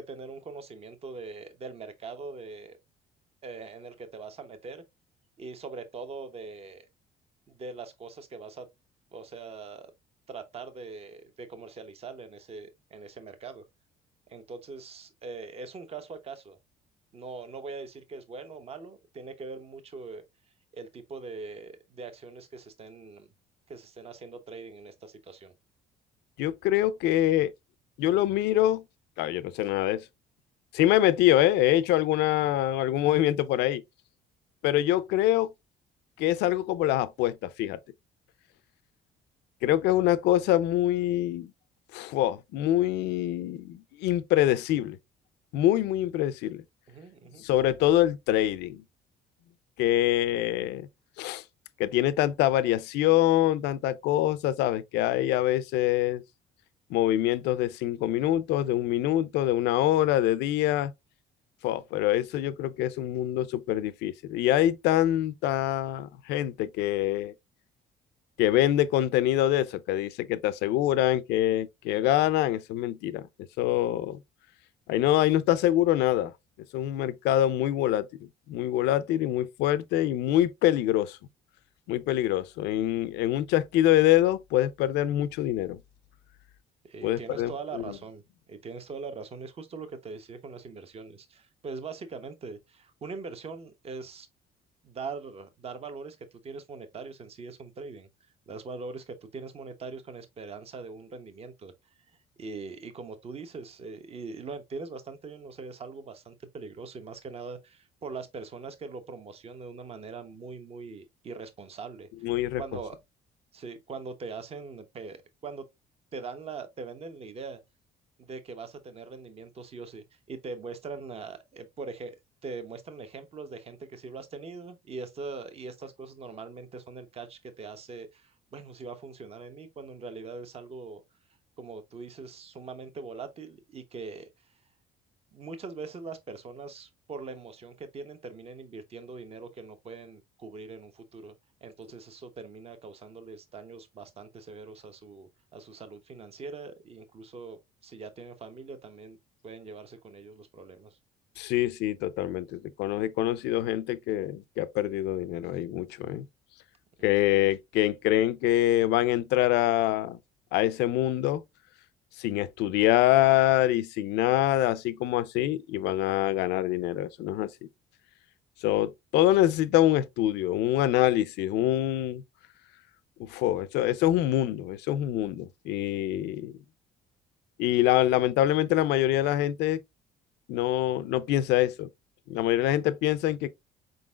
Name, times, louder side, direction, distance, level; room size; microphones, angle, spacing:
voice 1, 0.0-2.8 3.4-4.8 5.4-6.9 7.5-8.7 9.1-9.9 10.3-13.6 14.3-16.6 17.1-20.2 20.7-23.3 23.7-25.5 32.4-32.5 46.9-47.4 86.8-88.2 88.5-94.3 94.8-98.1 98.5-101.7 102.0-112.1 112.6-113.0 113.5-115.6 116.1-117.6 118.2-122.2 122.4-131.0 131.6-134.5 135.3-141.3 141.6-149.2 149.4-151.0, right 4 dB, 35° right, 0.8 m, -42 dB
voice 2, 26.4-27.5 28.0-28.8 29.2-30.0 30.7-33.8 34.6-35.5 36.2-37.8 39.6-41.5 41.9-45.0 45.5-46.6 47.4-48.8 49.8-50.9 51.2-51.4 51.8-56.2 56.9-60.9 61.6-67.3 68.4-73.3 73.6-74.2 74.9-76.3 76.7-78.1 78.5-81.2 81.9-85.8 87.0-87.9 112.2-112.6 151.4-156.3 157.0-160.2 160.5-161.4 162.2-167.5 168.6-172.2 173.2-176.6 177.6-179.8 180.5-181.9 182.3-183.5, left 13 dB, 85° left, 0.5 m, -25 dB
4.5 x 3.9 x 2.3 m
cardioid pair, 110°, 17 cm